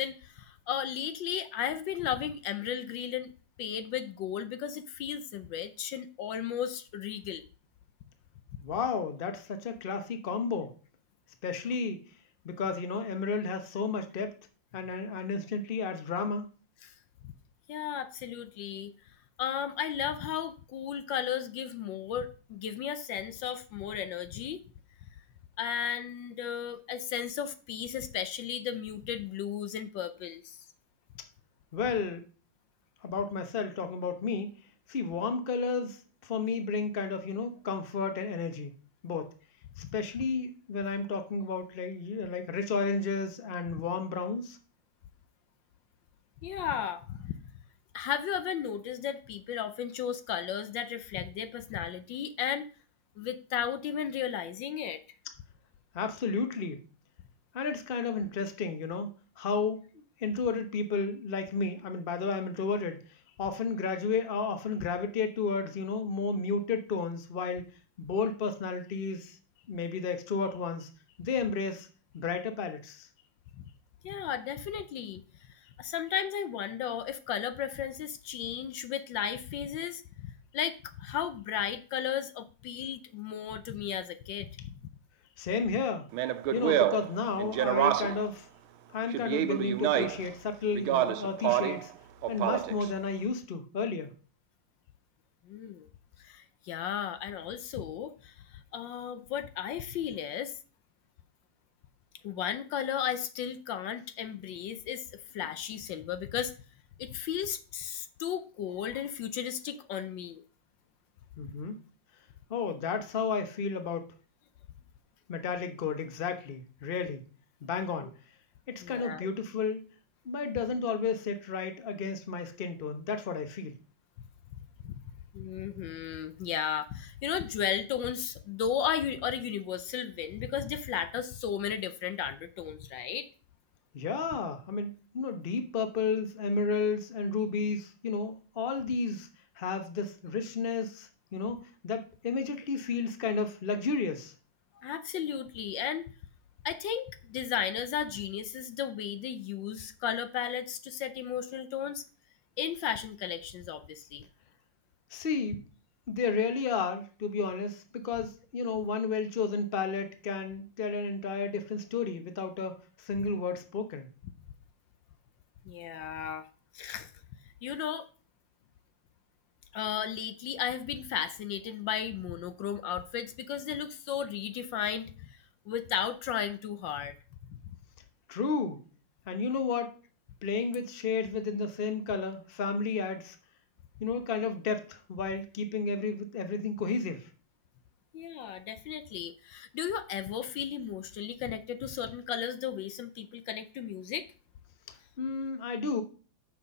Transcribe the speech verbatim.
Uh, lately, I've been loving emerald green and paid with gold because it feels rich and almost regal. Wow, that's such a classy combo. Especially because you know Emerald has so much depth and, and, and instantly adds drama. Yeah, absolutely. Um, I love how cool colors give more, give me a sense of more energy and uh, a sense of peace, especially the muted blues and purples. Well, about myself, talking about me, see, warm colors for me bring kind of, you know, comfort and energy, both. Especially when I'm talking about like, yeah, like rich oranges and warm browns. Yeah. Have you ever noticed that people often choose colors that reflect their personality and without even realizing it? Absolutely. And it's kind of interesting, you know, how introverted people like me, I mean, by the way, I'm introverted, often graduate, uh, often gravitate towards, you know, more muted tones, while bold personalities, maybe the extrovert ones, they embrace brighter palettes. Yeah, definitely. Sometimes I wonder if color preferences change with life phases, like how bright colors appealed more to me as a kid. Same here, Men of you know, goodwill because and now I kind generosity of, I'm should kind be of able to beginning to unite appreciate subtle, you know, regardless of earthy party shades or and much more politics. than I used to earlier. Yeah, and also, uh, what I feel is one color I still can't embrace is flashy silver because it feels too cold and futuristic on me. Hmm. Oh, that's how I feel about metallic gold, exactly, really, bang on. It's kind of Yeah. beautiful, but it doesn't always sit right against my skin tone. That's what I feel. Mm-hmm. Yeah. You know, jewel tones, though, are, u- are a universal win because they flatter so many different undertones, right? Yeah, I mean, you know, deep purples, emeralds, and rubies, you know, all these have this richness, you know, that immediately feels kind of luxurious. Absolutely. And I think designers are geniuses the way they use color palettes to set emotional tones in fashion collections, obviously. See, they really are, to be honest, because, you know, one well chosen palette can tell an entire different story without a single word spoken. Yeah. You know, uh, lately I have been fascinated by monochrome outfits because they look so redefined without trying too hard. True. And you know what? Playing with shades within the same color family adds, you know, kind of depth while keeping every everything cohesive. Yeah, definitely. Do you ever feel emotionally connected to certain colors the way some people connect to music? Hmm, I do.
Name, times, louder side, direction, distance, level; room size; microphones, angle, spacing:
voice 1, 0.0-3.3 3.6-7.5 16.8-16.9 17.2-17.3 17.7-18.9 19.4-24.6 25.6-30.6 39.8-39.9 46.4-47.3 47.9-52.7 53.2-55.0 73.5-73.6 74.0-75.2 75.8-84.7 95.4-95.9 96.2-100.6 102.2-106.5 107.0-110.4 118.0-118.1 118.8-119.3 124.8-125.0 125.3-133.3 144.7-146.1 146.6-152.0 152.6-154.2 165.6-166.5 166.7-167.1 167.6-168.1 169.7-175.4 175.7-177.1 177.5-177.6 188.1-194.3, left 9 dB, 70° left, 1.3 m, -35 dB
voice 2, 8.6-10.7 11.4-12.1 12.4-14.4 14.7-16.5 31.7-32.2 33.0-34.5 34.9-38.8 39.0-39.3 39.8-44.6 55.9-56.8 57.5-63.0 63.4-67.6 68.0-69.4 69.7-70.9 71.2-71.9 72.1-73.1 85.4-86.1 86.5-88.5 88.9-91.9 92.3-94.1 111.4-111.8 112.5-114.1 115.3-117.2 117.6-118.1 118.7-119.8 120.2-123.8 133.9-139.3 139.6-144.3 155.1-155.6 156.1-164.1 178.3-178.8 179.3-180.0 180.4-183.4 184.0-187.3 195.2-196.0, left 4 dB, 45° left, 0.7 m, -32 dB
Speech, 86.1-88.3 89.1-90.3 90.7-91.8 92.2-92.9, right 12 dB, 90° right, 1.5 m, -28 dB
6.8 x 6.0 x 5.3 m
omnidirectional pair, 2.2 m